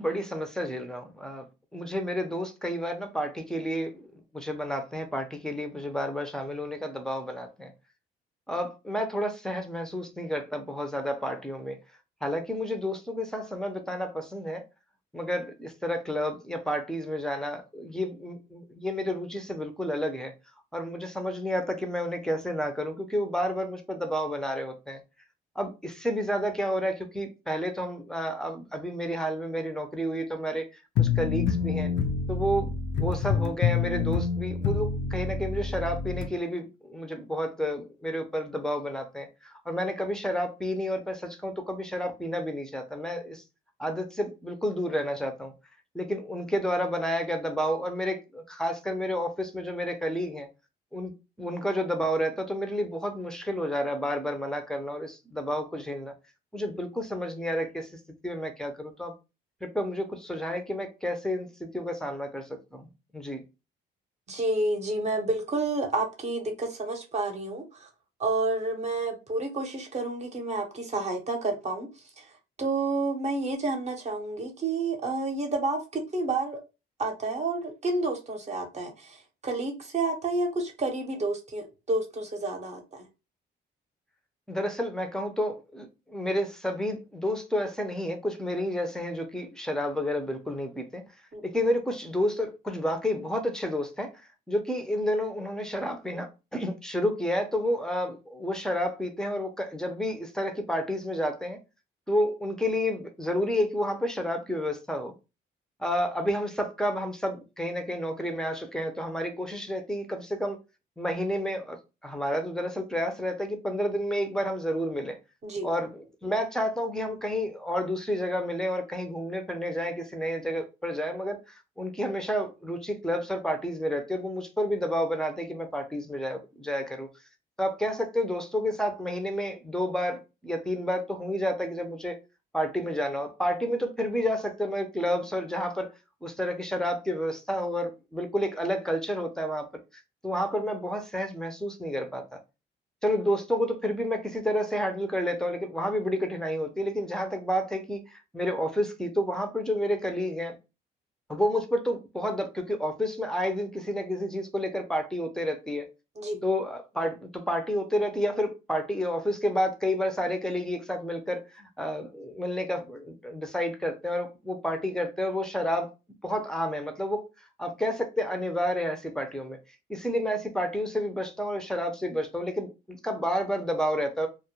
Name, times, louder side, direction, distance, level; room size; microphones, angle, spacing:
voice 1, 0.0-1.4 1.7-7.7 8.5-11.8 12.2-14.6 15.1-20.3 20.7-25.0 25.6-30.7 31.0-31.9 32.3-43.4 43.8-45.5 45.9-50.5 50.9-51.1 51.4-56.1 56.5-57.9 58.2-59.1 59.6-62.9 63.1-63.4 84.5-91.0 91.4-94.1 94.5-101.6 102.1-105.1 105.8-110.6 111.0-111.8 112.0-115.2 115.6-127.1 127.6-132.2 132.5-135.9 136.2-139.7 140.2-142.2 143.0-150.6 151.3-155.9 156.4-165.9 166.2-167.2 167.6-169.6 169.9-174.3, equal, 5° left, 0.6 m, -30 dB
sound 1, 31.0-36.3, left 6 dB, 65° left, 0.5 m, -27 dB
voice 2, 64.3-67.9 68.2-71.9 72.2-72.3 72.6-76.6 77.0-83.0 91.3-91.4 115.4-115.7 156.2-156.4, right 2 dB, 35° right, 0.8 m, -30 dB
2.3 x 2.1 x 2.9 m
cardioid pair, 90°, 20 cm